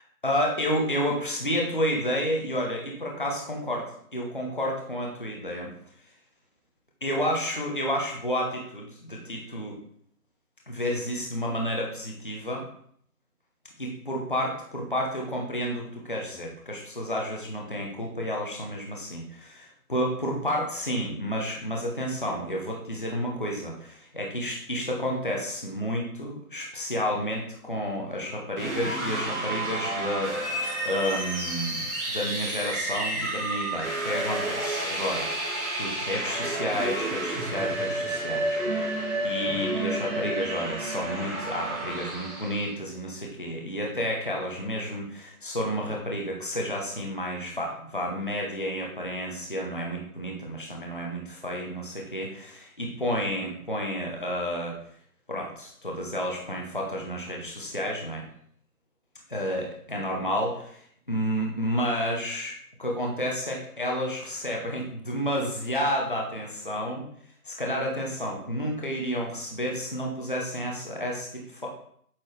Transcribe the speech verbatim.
Ah, eu, eu apercebi a tua ideia e olha, e por acaso concordo. Eu concordo com a tua ideia. Eu acho, eu acho boa atitude de ti tu veres isso de uma maneira positiva e por parte, por parte eu compreendo o que tu queres dizer, porque as pessoas às vezes não têm culpa e elas são mesmo assim. Por, por parte sim, mas, mas atenção, eu vou-te dizer uma coisa, é que isto, isto acontece muito, especialmente com as raparigas e as raparigas da, hum, da minha geração e da minha idade. O que é que acontece agora? Tudo, redes sociais, redes sociais, redes sociais. E, e as raparigas, olha, são muito, há raparigas muito bonitas e não sei o quê. E até aquelas, mesmo se for uma rapariga que seja assim mais, vá, vá média em aparência, não é muito bonita, mas também não é muito feia, não sei o quê, e põem, põem uh, pronto, todas elas põem fotos nas redes sociais, não é? Uh, é normal, mas o que acontece é que elas recebem demasiada atenção, se calhar atenção, que nunca iriam receber se não pusessem essa, esse tipo de foto.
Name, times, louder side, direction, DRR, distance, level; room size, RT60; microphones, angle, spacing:
voice 1, 0.2-5.7 7.0-9.8 10.7-12.7 13.8-35.4 35.7-54.8 55.3-58.2 59.3-60.8 61.1-62.5 62.8-67.1 67.4-71.7, equal, 35° left, -1 dB, 0.9 m, -31 dB
sound 1, 28.5-42.7, right 1 dB, 45° right, 2.4 m, -30 dB
8.6 x 4.4 x 3.2 m, 0.64 s
figure-of-eight pair, 180°, 46 cm